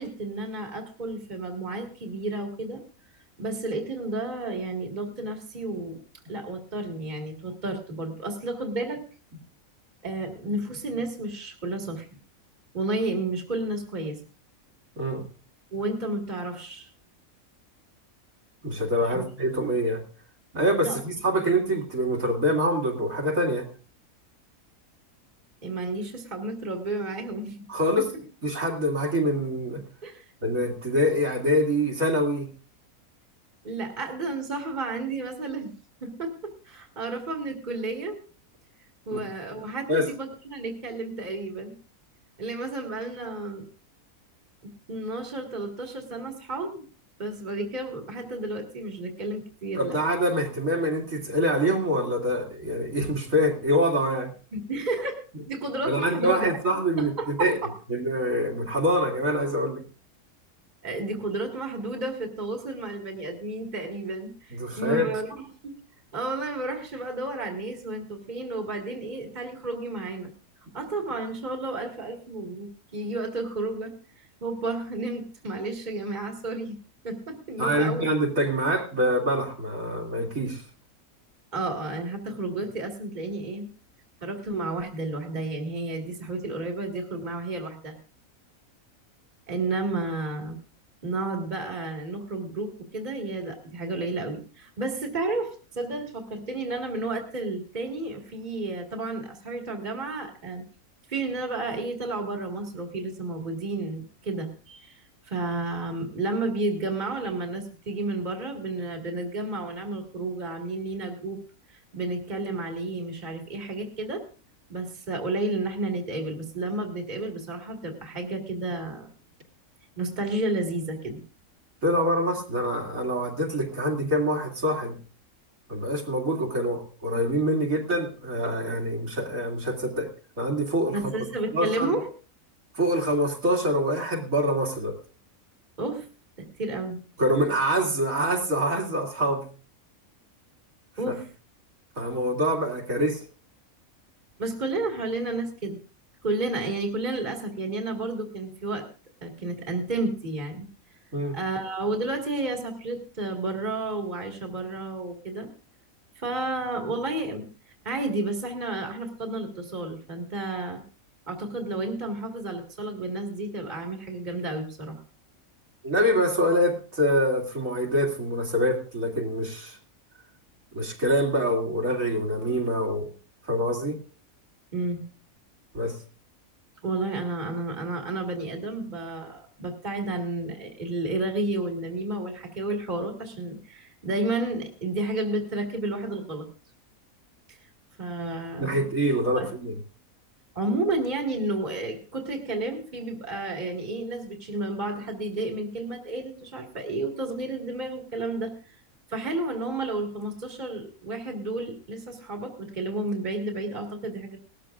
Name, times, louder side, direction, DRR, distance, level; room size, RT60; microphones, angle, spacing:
voice 1, 0.0-2.8 3.4-6.0 6.3-9.0 10.0-12.1 12.7-14.2 15.7-16.9 19.1-19.2 20.8-21.0 25.6-27.6 28.0-28.1 30.0-30.3 33.6-35.7 36.0-38.2 39.1-41.7 42.4-43.7 44.6-46.9 47.2-50.0 54.5-55.2 55.5-56.5 57.0-57.7 60.8-65.8 66.1-70.3 70.7-76.8 77.0-78.0 81.5-83.7 84.2-88.0 89.5-90.6 91.0-100.6 101.1-111.4 111.7-114.3 114.7-119.1 120.0-121.2 130.9-132.1 135.8-136.1 136.4-137.1 141.0-141.3 144.4-145.8 146.2-148.9 149.2-150.7 151.3-155.5 156.2-157.4 157.8-160.8 161.3-165.0 174.7-175.1 176.8-186.5 187.5-187.6 188.0-188.9 189.3-189.5 190.6-198.8 199.1-204.4, right 2 dB, 30° right, 2 dB, 2.0 m, -31 dB
voice 2, 18.6-20.0 20.5-23.7 27.7-28.0 28.4-29.8 30.4-32.5 39.1-39.2 39.9-40.1 49.7-54.3 55.9-57.6 57.9-59.8 64.5-65.1 77.6-80.6 121.8-125.0 125.7-130.1 130.4-131.3 131.5-131.9 132.7-135.0 137.2-139.5 142.0-143.2 151.1-151.4 165.8-169.8 170.7-173.1 173.4-174.0 175.7-176.0 188.6-189.8, equal, 65° right, 2 dB, 3.0 m, -25 dB
19.0 x 13.5 x 2.5 m, 0.36 s
omnidirectional pair, 1.5 m